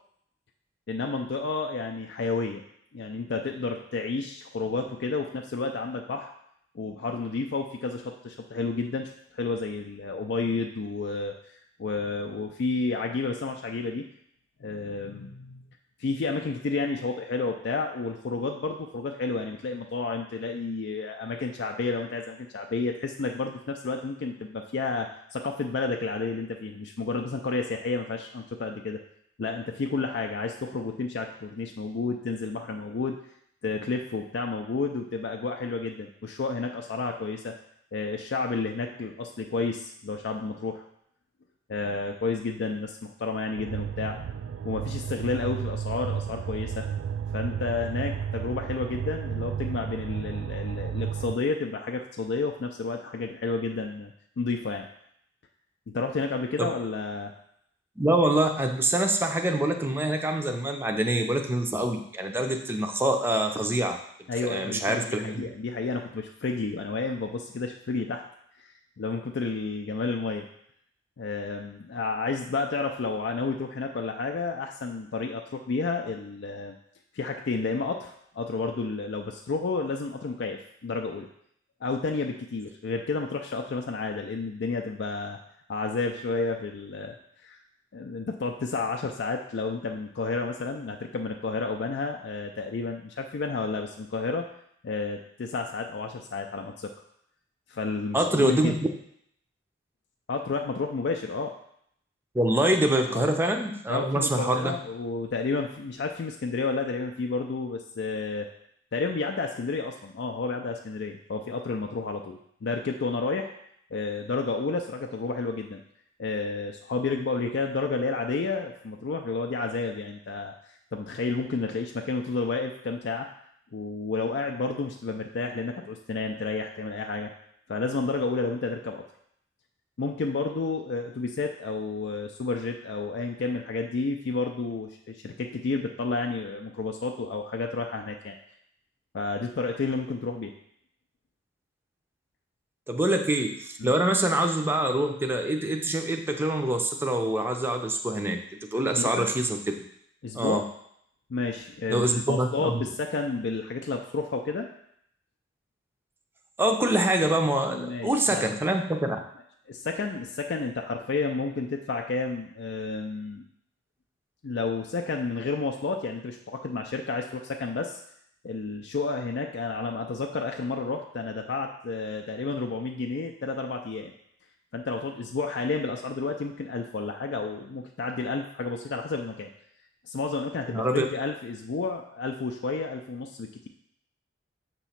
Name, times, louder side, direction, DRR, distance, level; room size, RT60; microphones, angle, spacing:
voice 1, 0.9-2.6 2.9-6.3 6.7-14.1 14.6-15.6 16.0-29.0 29.4-33.2 33.6-37.5 37.9-40.8 41.7-44.2 44.6-46.9 47.3-54.9 55.9-57.3 64.3-68.2 68.6-70.5 71.2-76.8 77.1-81.3 81.8-85.4 85.7-87.2 87.4-87.6 87.9-94.5 94.8-96.9 97.7-98.8 100.3-101.5 103.1-103.3 103.9-108.5 108.9-113.5 113.9-115.8 116.2-123.3 123.7-127.3 127.7-129.0 130.0-138.4 139.1-140.5 142.9-143.0 143.8-143.9 148.9-149.3 150.2-150.6 151.3-154.7 157.7-158.6 159.7-163.5 164.4-168.0 168.4-174.1 174.7-179.5 180.1-183.7, left 4 dB, 65° left, 3 dB, 0.4 m, -31 dB
sound 1, 43.6-51.4, right 8 dB, 85° right, 0.3 m, -33 dB
voice 2, 58.0-64.0 64.4-65.5 98.1-98.7 102.3-104.7 142.9-148.4 148.7-149.6 150.3-150.6 151.9-152.8 156.6-159.2 180.7-181.1, right 1 dB, 10° right, 4 dB, 0.5 m, -25 dB
7.1 x 3.0 x 5.7 m, 0.70 s
head